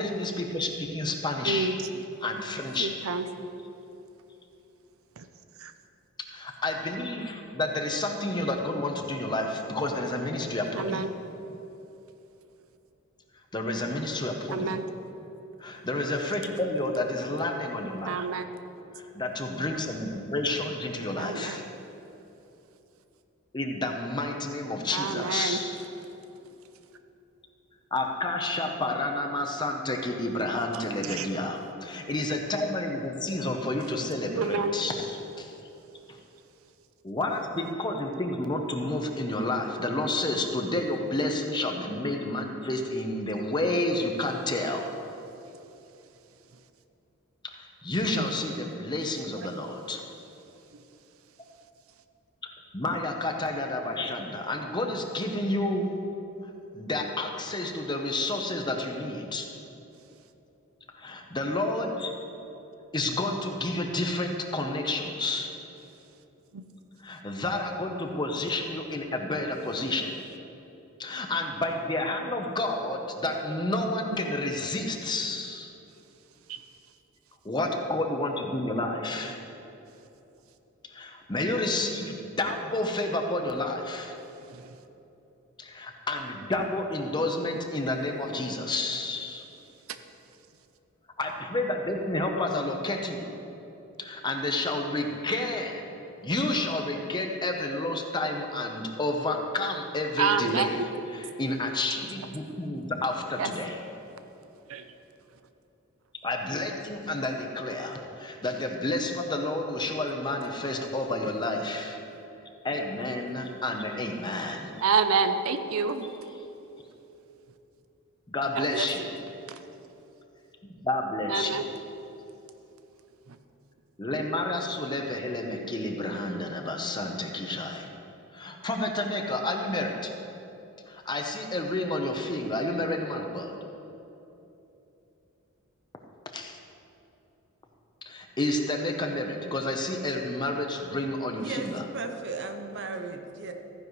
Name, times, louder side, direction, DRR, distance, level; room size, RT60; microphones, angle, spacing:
voice 1, 0.0-1.7 2.2-2.9 6.3-11.0 13.5-14.7 15.6-18.2 18.9-21.6 23.5-25.8 27.9-35.5 36.1-36.2 37.0-44.9 47.5-50.0 52.7-55.9 56.7-59.4 61.0-62.1 62.9-65.5 67.0-70.2 71.0-75.7 77.4-79.4 80.9-84.1 85.6-89.4 91.2-93.4 94.0-95.9 96.2-100.8 101.1-103.8 106.2-112.0 112.6-114.7 118.3-119.2 120.8-121.7 124.0-127.9 128.3-130.1 130.9-133.6 136.3-136.6 138.1-141.8, left 2 dB, 20° left, 3 dB, 0.8 m, -30 dB
voice 2, 1.4-1.8 2.8-3.3 5.2-5.3 5.6-5.7 10.7-11.1 14.5-14.9 18.0-18.5 21.2-21.6 24.9-25.6 30.7-31.3 34.3-34.8 48.1-48.3 50.7-50.8 66.5-66.6 76.5-76.6 84.5-84.7 100.2-100.7 103.4-103.5 104.7-104.8 112.7-112.9 114.8-116.1 118.5-118.9 121.3-121.6 123.3-123.4, right 5 dB, 85° right, 9 dB, 0.6 m, -28 dB
voice 3, 141.9-143.5, right 4 dB, 55° right, 6 dB, 0.8 m, -35 dB
14.5 x 10.0 x 3.1 m, 2.9 s
head